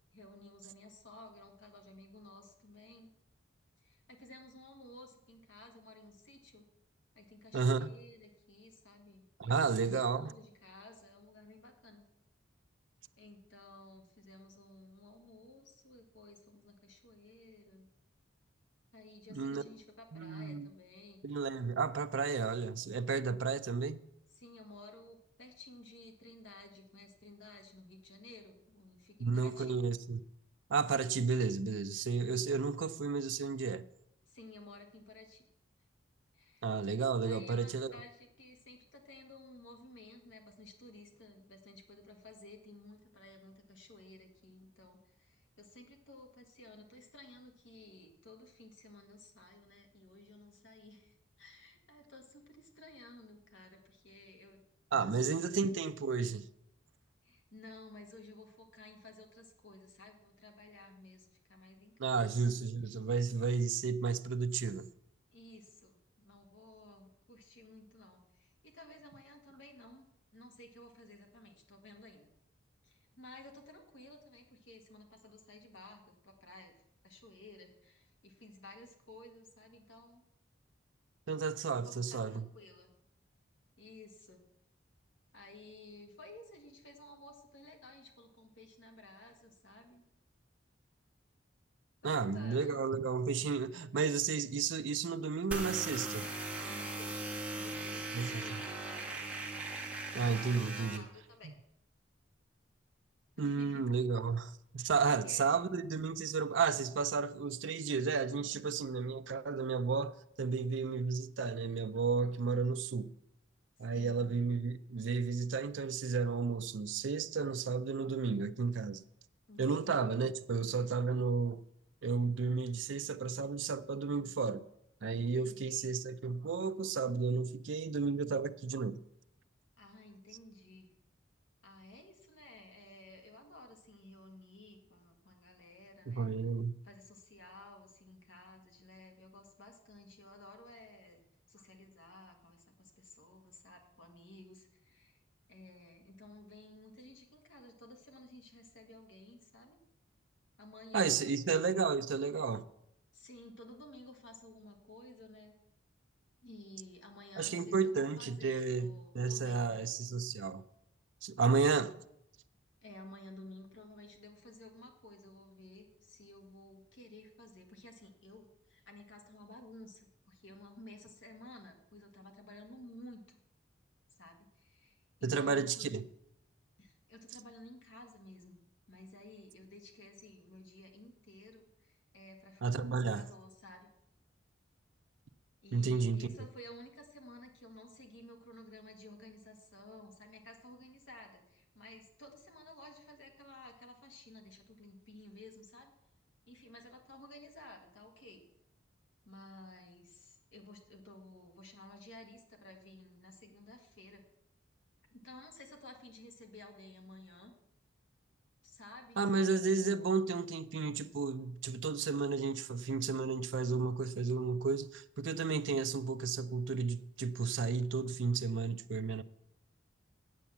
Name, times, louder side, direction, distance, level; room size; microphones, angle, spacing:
voice 1, 0.1-3.1 3.8-6.7 7.2-12.1 13.2-17.9 18.9-21.5 24.4-29.8 34.3-35.5 36.3-36.8 37.2-54.6 55.0-55.2 55.5-55.6 57.2-62.2 65.3-70.1 70.3-72.3 72.8-76.8 77.0-80.2 81.8-82.9 83.8-84.4 85.3-90.1 92.0-92.8 96.7-99.2 100.9-101.5 103.4-103.8 105.0-105.6 113.9-114.3 119.5-120.2 125.2-125.9 129.8-130.9 131.6-136.3 136.8-145.2 145.5-149.8 150.6-151.4 153.1-155.6 156.4-159.8 162.8-173.4 174.2-175.9 176.8-178.6 178.9-183.9 185.6-195.9 196.5-198.4 199.3-204.2 205.1-207.6 208.6-209.2, left 2 dB, 80° left, 1.7 m, -55 dB
voice 2, 7.5-7.9 9.4-10.3 19.3-19.6 20.1-20.7 21.2-24.0 29.2-30.2 30.7-33.8 36.6-37.9 54.9-56.5 62.0-64.9 81.3-82.5 92.0-96.2 98.1-98.4 100.1-101.0 103.4-113.1 113.8-119.0 119.6-121.6 122.0-124.7 125.0-129.0 136.1-136.8 150.9-152.7 157.4-160.6 161.2-161.9 175.2-176.0 182.6-183.2 185.7-186.3 209.2-219.2, right 5 dB, 80° right, 0.5 m, -33 dB
sound 1, 95.5-101.0, right 2 dB, 5° right, 1.2 m, -39 dB
8.4 x 8.2 x 7.2 m
head